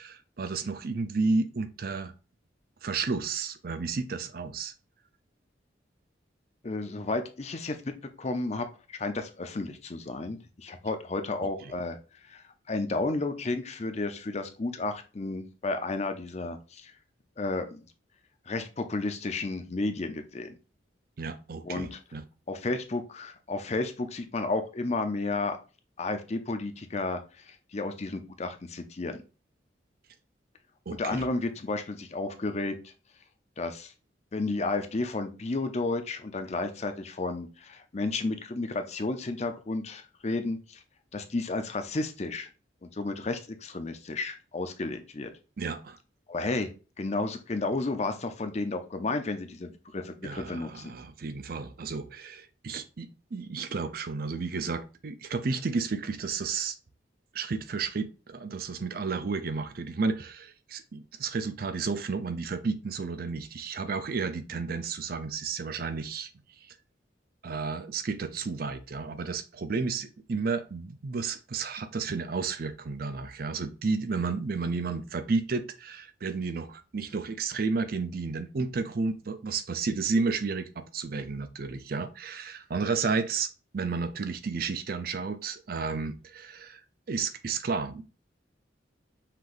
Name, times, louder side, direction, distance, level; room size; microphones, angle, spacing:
voice 1, 0.0-2.1 2.8-4.7 21.2-22.2 30.9-31.3 45.6-46.0 50.2-56.8 57.3-66.3 66.7-66.8 67.4-83.5 83.7-86.8 87.1-88.0, right 4 dB, 50° right, 0.5 m, -32 dB
voice 2, 6.6-12.0 12.2-16.9 17.4-17.8 18.5-20.6 21.6-22.0 22.5-25.6 26.0-29.2 31.0-32.9 33.6-33.9 34.3-40.8 41.1-42.5 42.8-45.3 46.3-46.7 47.0-50.9, left 3 dB, 35° left, 0.6 m, -32 dB
5.7 x 3.3 x 2.5 m
head